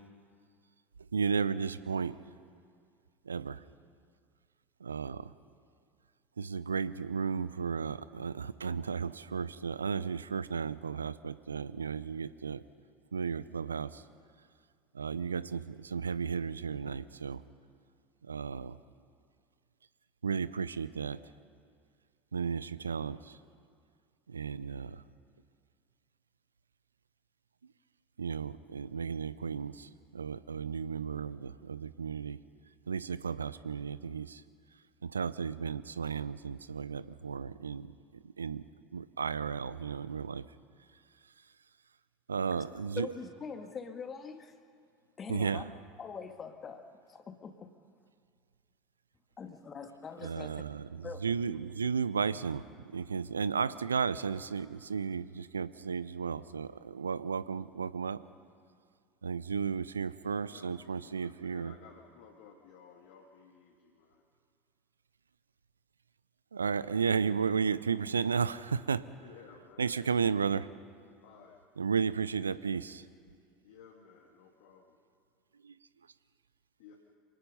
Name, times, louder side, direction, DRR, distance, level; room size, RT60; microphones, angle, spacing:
voice 1, 1.1-2.2 3.3-3.6 4.8-5.3 6.4-12.6 13.1-14.0 14.9-17.4 18.2-18.8 20.2-21.2 22.3-23.4 24.3-25.0 28.2-32.4 32.9-34.4 35.0-37.9 38.2-38.6 38.9-40.4 42.3-43.1 45.3-45.7 50.2-52.6 52.9-58.2 59.2-61.7 66.5-69.1 69.8-70.7 71.8-73.0, right 6 dB, 80° right, 17 dB, 0.6 m, -34 dB
voice 2, 43.0-44.6 45.2-45.7 46.0-47.7 49.4-50.6 51.0-51.2, left 5 dB, 30° left, 7 dB, 1.9 m, -43 dB
voice 3, 60.4-64.2 69.2-70.4 71.2-71.6 73.6-75.0 76.8-76.9, left 6 dB, 60° left, -1 dB, 2.4 m, -56 dB
26.0 x 19.5 x 5.5 m, 2.2 s
figure-of-eight pair, 75°, 0 cm